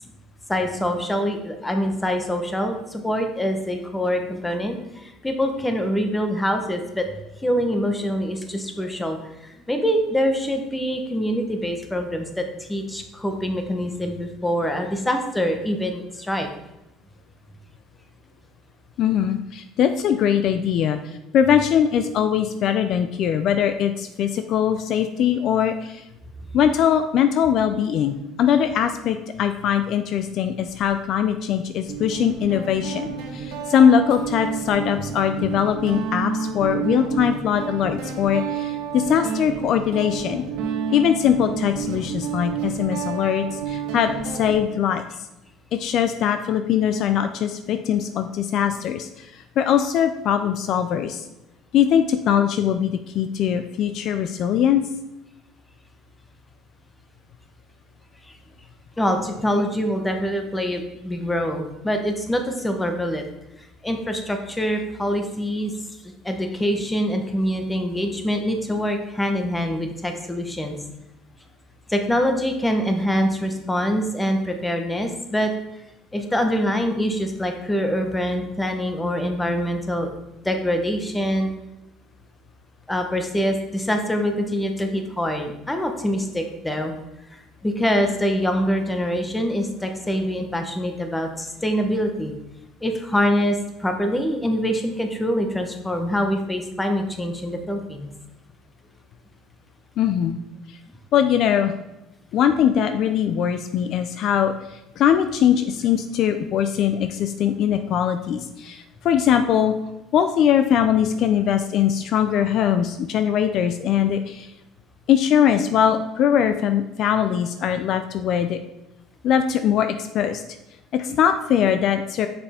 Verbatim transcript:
Psychosocial, I mean, psychosocial support is a core component. People can rebuild houses, but healing emotionally is just crucial. Maybe there should be community-based programs that teach coping mechanism before a disaster even strike. Mhm. That's a great idea. Prevention is always better than cure, whether it's physical safety or mental, mental well being. Another aspect I find interesting is how climate change is pushing innovation. Some local tech startups are developing apps for real time flood alerts or disaster coordination. Even simple tech solutions like S M S alerts have saved lives. It shows that Filipinos are not just victims of disasters, we're also problem solvers. Do you think technology will be the key to future resilience? Well, technology will definitely play a big role, but it's not a silver bullet. Infrastructure, policies, education, and community engagement need to work hand in hand with tech solutions. Technology can enhance response and preparedness, but if the underlying issues like poor urban planning or environmental degradation uh, persist, disaster will continue to hit hard. I'm optimistic though, because the younger generation is tech savvy and passionate about sustainability. If harnessed properly, innovation can truly transform how we face climate change in the Philippines. Mhm. Well, you know, one thing that really worries me is how climate change seems to worsen existing inequalities. For example, wealthier families can invest in stronger homes, generators, and insurance, while poorer fam- families are left with left more exposed. It's not fair that cir-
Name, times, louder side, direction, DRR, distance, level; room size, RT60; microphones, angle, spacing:
voice 1, 0.5-7.0 7.4-12.4 12.7-16.5 59.0-63.2 63.8-65.7 66.2-70.8 71.9-75.5 76.1-81.5 82.9-86.9 87.3-92.3 92.8-98.1, equal, 10° left, 5 dB, 1.0 m, -24 dB
voice 2, 19.0-26.0 26.5-40.5 40.9-45.0 45.7-51.3 51.7-54.8 100.0-100.4 101.1-101.7 102.3-109.7 110.1-114.5 115.1-118.6 119.2-120.4 120.9-122.3, left 9 dB, 55° left, 9 dB, 0.5 m, -21 dB
Guitar, 30.6-30.9 31.9-44.5, right 6 dB, 80° right, 1.2 m, -30 dB
6.9 x 5.4 x 4.3 m, 0.94 s
cardioid pair, 125°, 0 cm